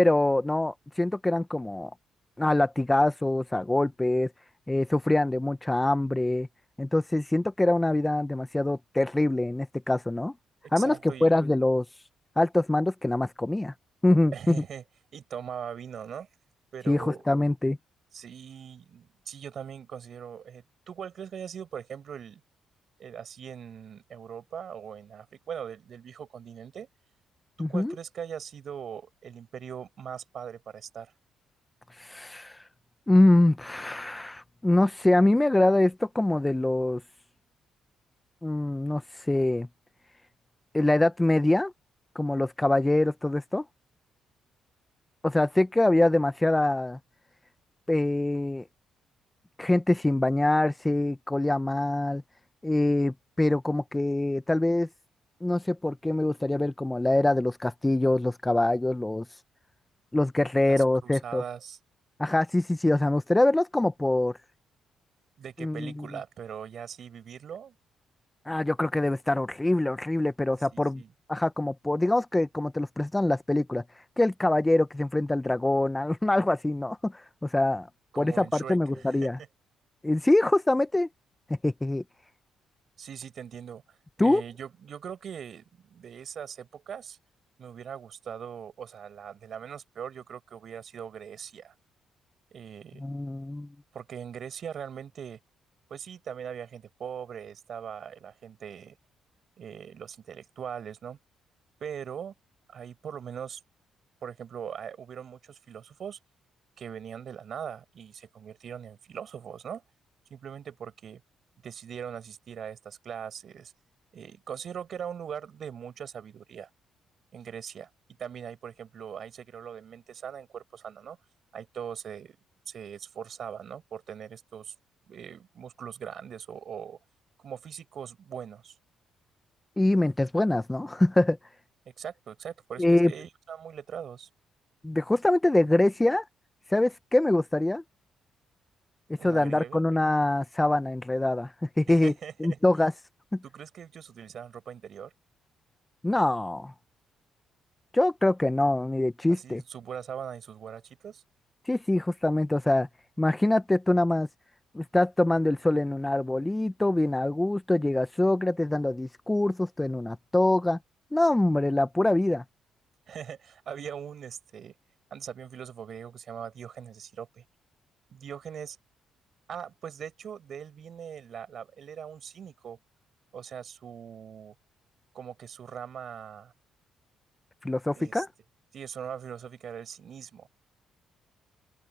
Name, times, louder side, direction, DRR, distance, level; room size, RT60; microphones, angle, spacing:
voice 1, 0.0-1.9 2.4-4.3 4.7-6.5 6.8-10.3 10.7-11.8 12.4-13.7 14.0-14.6 16.9-17.8 27.6-27.9 32.0-32.6 33.1-37.0 38.4-39.0 39.3-39.7 40.7-41.7 42.1-43.6 45.2-47.0 47.9-48.6 49.6-52.2 52.6-54.9 55.4-59.3 60.1-61.4 62.2-64.3 65.6-65.9 68.5-71.0 71.3-73.8 74.2-77.9 78.2-79.4 80.0-81.1 81.6-82.0 84.2-84.4 93.0-93.7 129.8-131.4 132.8-133.1 134.8-136.2 136.7-137.8 139.2-142.1 142.4-142.9 146.0-146.7 147.9-149.6 151.7-152.9 153.2-154.3 154.7-160.8 161.1-162.4 177.6-178.3, left 1 dB, 10° left, 0.8 m, -24 dB
voice 2, 10.8-11.3 14.3-14.8 15.1-16.3 16.7-17.2 18.1-22.4 23.0-26.9 27.6-31.1 60.7-61.8 65.4-67.7 70.7-71.1 78.1-79.3 83.0-83.8 84.2-87.2 87.6-91.7 92.5-93.0 93.9-95.4 95.9-99.0 99.6-101.2 101.8-102.3 102.7-103.6 104.2-106.2 106.8-109.8 110.3-111.2 111.6-113.7 114.1-116.7 117.3-117.9 118.2-121.2 121.5-122.4 122.7-124.7 125.1-127.0 127.4-128.8 132.0-134.3 139.2-139.9 141.9-142.6 143.4-145.1 149.3-151.2 163.1-164.7 165.1-167.4 168.1-168.8 169.5-172.8 173.3-174.5 175.1-176.5 177.9-178.2 178.7-180.5, right 8 dB, 60° right, 5.5 m, -41 dB
open air
cardioid pair, 90°, 0 cm